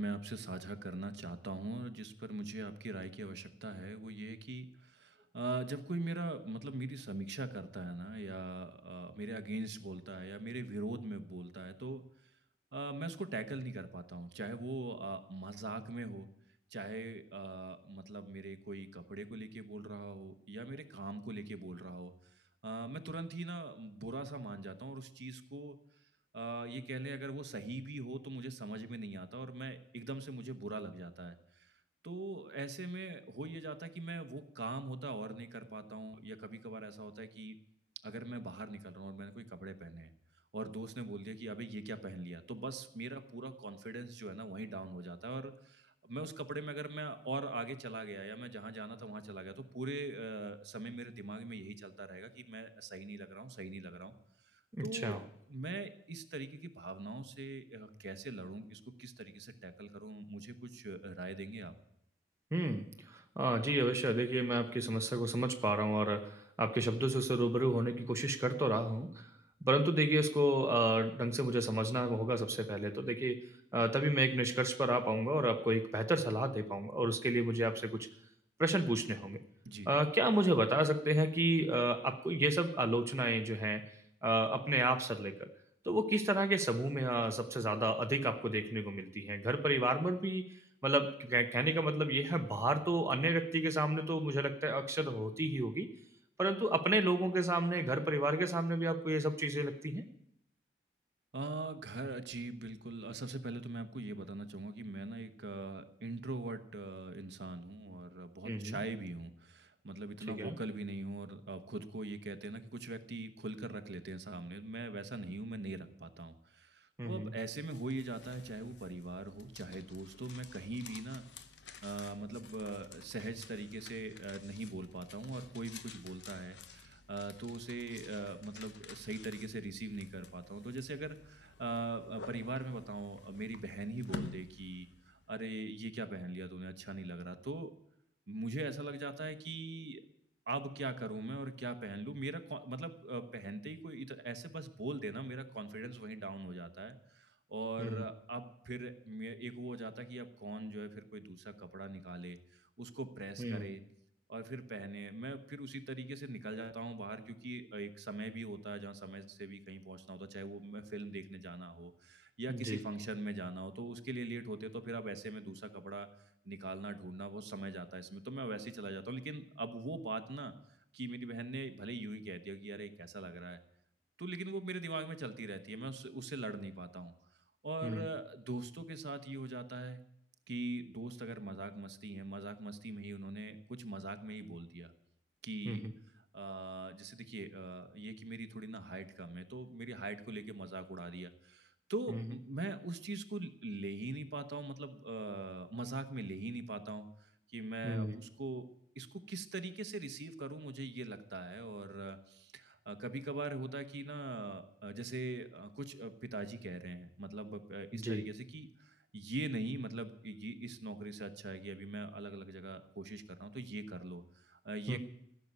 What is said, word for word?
मैं आपसे साझा करना चाहता हूँ और जिस पर मुझे आपकी राय की आवश्यकता है वो ये है कि अ, जब कोई मेरा मतलब मेरी समीक्षा करता है ना या अ, मेरे अगेंस्ट बोलता है या मेरे विरोध में बोलता है तो अ, मैं उसको टैकल नहीं कर पाता हूँ। चाहे वो अ, मज़ाक में हो, चाहे अ, मतलब मेरे कोई कपड़े को लेके बोल रहा हो या मेरे काम को लेके बोल रहा हो। अ, मैं तुरंत ही ना बुरा-सा मान जाता हूँ और उस चीज़ को अ, ये कह लें अगर वो सही भी हो तो मुझे समझ में नहीं आता और मैं एकदम से मुझे बुरा लग जाता है। तो ऐसे में हो ये जाता है कि मैं वो काम होता है और नहीं कर पाता हूँ या कभी-कभार ऐसा होता है कि अगर मैं बाहर निकल रहा हूँ और मैंने कोई कपड़े पहने हैं और दोस्त ने बोल दिया कि अबे ये क्या पहन लिया? तो बस मेरा पूरा कॉन्फिडेंस जो है ना वहीं डाउन हो जाता है और मैं उस कपड़े में अगर मैं और आगे चला गया या मैं जहाँ जाना था वहाँ चला गया तो पूरे अ, समय मेरे दिमाग में यही चलता रहेगा कि मैं सही नहीं लग रहा हूँ, सही नहीं लग रहा हूँ। अच्छा। तो मैं इस तरीके की भावनाओं से अ, कैसे लड़ूँ? इसको किस तरीके से टैकल करूँ? मुझे कुछ राय देंगे आप? हुँ। अ, जी, अवश्य देखिए मैं आपकी समस्या को समझ पा रहा हूँ और आपके शब्दों से उससे रूबरू होने की कोशिश कर तो रहा हूँ। परंतु देखिए इसको अ, ढंग से मुझे समझना होगा सबसे पहले तो देखिए अ, तभी मैं एक निष्कर्ष पर आ पाऊँगा और आपको एक बेहतर सलाह दे पाऊँगा और उसके लिए मुझे आपसे कुछ प्रश्न पूछने होंगे। जी। अ, क्या आप मुझे बता सकते हैं कि अ, आपको ये सब आलोचनाएँ जो हैं अ, अपने आप से लेकर, तो वो किस तरह के समूह में अ, सबसे ज़्यादा अधिक आपको देखने को मिलती हैं? घर-परिवार में भी मतलब कह कहने का मतलब ये है बाहर तो अन्य व्यक्ति के सामने तो मुझे लगता है अक्सर होती ही होगी, परंतु अपने लोगों के सामने, घर-परिवार के सामने भी आपको ये सब चीज़ें लगती हैं? अ, घर जी, बिल्कुल। अ, सबसे पहले तो मैं आपको ये बताना चाहूँगा कि मैं ना एक इंट्रोवर्ट इंसान हूँ और बहुत हुँ, हुँ। शाय भी हूँ। मतलब इतना ठीक है। वोकल भी नहीं हूँ और अ, खुद को ये कहते हैं ना कि कुछ व्यक्ति खुलकर रख लेते हैं सामने, मैं वैसा नहीं हूँ, मैं नहीं रख पाता हूँ। हुँ, तो अब हुँ। ऐसे में हो ये जाता है, चाहे वो परिवार हो, चाहे दोस्त हो, मैं कहीं भी ना अ, मतलब अ, सहज तरीके से अ, नहीं बोल पाता हूँ और कोई भी कुछ बोलता है अ, तो उसे अ, मतलब सही तरीके से रिसीव नहीं कर पाता हूँ। तो जैसे अगर अ अ, परिवार में बताऊँ अ, मेरी बहन ही बोल दे कि अरे! ये क्या पहन लिया तूने, अच्छा नहीं लग रहा। तो मुझे ऐसा लग जाता है कि अब क्या करूँ मैं और क्या पहन लूँ? मेरा कॉ मतलब अ, पहनते ही कोई इत ऐसे बस बोल दे ना, मेरा कॉन्फिडेंस वहीं डाउन हो जाता है। और हुँ, अब फिर मैं एक वो हो जाता है कि अब कौन जो है फिर कोई दूसरा कपड़ा निकाले, उसको प्रेस हुँ, करे और फिर पहने। मैं फिर उसी तरीके से निकल जाता हूँ बाहर क्योंकि अ, एक समय भी होता है जहाँ समय से भी कहीं पहुँचना होता है, चाहे वो मैं फ़िल्म देखने जाना हो या किसी जी। फ़ंक्शन में जाना हो, तो उसके लिए लेट होते हैं, तो फिर अब ऐसे में दूसरा कपड़ा निकालना, ढूँढना बहुत समय जाता है इसमें, तो मैं वैसे ही चला जाता हूँ। लेकिन अब वो बात ना कि मेरी बहन ने भले ही यूँ ही कह दिया कि, "अरे! कैसा लग रहा है?" तो लेकिन वो मेरे दिमाग में चलती रहती है, मैं उससे उससे लड़ नहीं पाता हूँ। और हुँ, दोस्तों के साथ ये हो जाता है कि दोस्त अगर मज़ाक-मस्ती हैं, मज़ाक-मस्ती में ही उन्होंने कुछ मज़ाक में ही बोल दिया हुँ, कि हुँ, अ, जैसे देखिए अ, ये कि मेरी थोड़ी ना हाइट कम है, तो मेरी हाइट को लेके मज़ाक उड़ा दिया। तो हुँ, म हुँ, मैं उस चीज़ को ल ले ही नहीं पाता हूँ मतलब अ, मज़ाक में ले ही नहीं पाता हूँ कि मैं अब हुँ, उसको इसको किस तरीके से रिसीव करूँ मुझे ये लगता है और अ, कभी-कभार होता है कि ना अ, जैसे अ, कुछ अ, पिताजी कह रहे हैं मतलब अ, इस जी। तरीके से कि ये नहीं मतलब ये इस नौकरी से अच्छा है कि अभी मैं अलग-अलग जगह कोशिश कर रहा हूँ तो ये कर लो। अ, ये हुँ,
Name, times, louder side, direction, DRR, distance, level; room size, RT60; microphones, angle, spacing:
voice 1, 0.0-12.0 12.7-16.3 16.7-22.1 22.6-25.8 26.3-31.7 32.0-37.6 38.0-40.1 40.5-54.1 54.5-61.7 79.6-79.9 101.3-121.2 121.8-137.7 138.3-140.0 140.5-153.8 154.3-166.1 166.4-170.5 170.9-173.6 174.2-177.1 177.6-180.0 180.5-184.9 185.4-185.9 186.3-198.6 198.9-215.0, right 2 dB, 75° right, 10 dB, 1.0 m, -42 dB
voice 2, 54.8-55.2 62.5-69.3 69.6-78.1 78.6-79.4 79.9-83.8 84.2-85.5 85.8-95.9 96.4-100.0 108.4-108.8 110.4-110.6 117.0-117.3 147.8-148.0 153.4-153.7 162.5-162.8 177.8-178.0 185.6-185.9 192.1-192.2 197.8-198.1 207.9-208.2 214.9-215.0, right 1 dB, 15° right, 5 dB, 0.9 m, -32 dB
sound 1, 117.4-135.4, left 4 dB, 85° left, 1.0 m, -52 dB
15.0 x 6.7 x 9.5 m, 0.74 s
head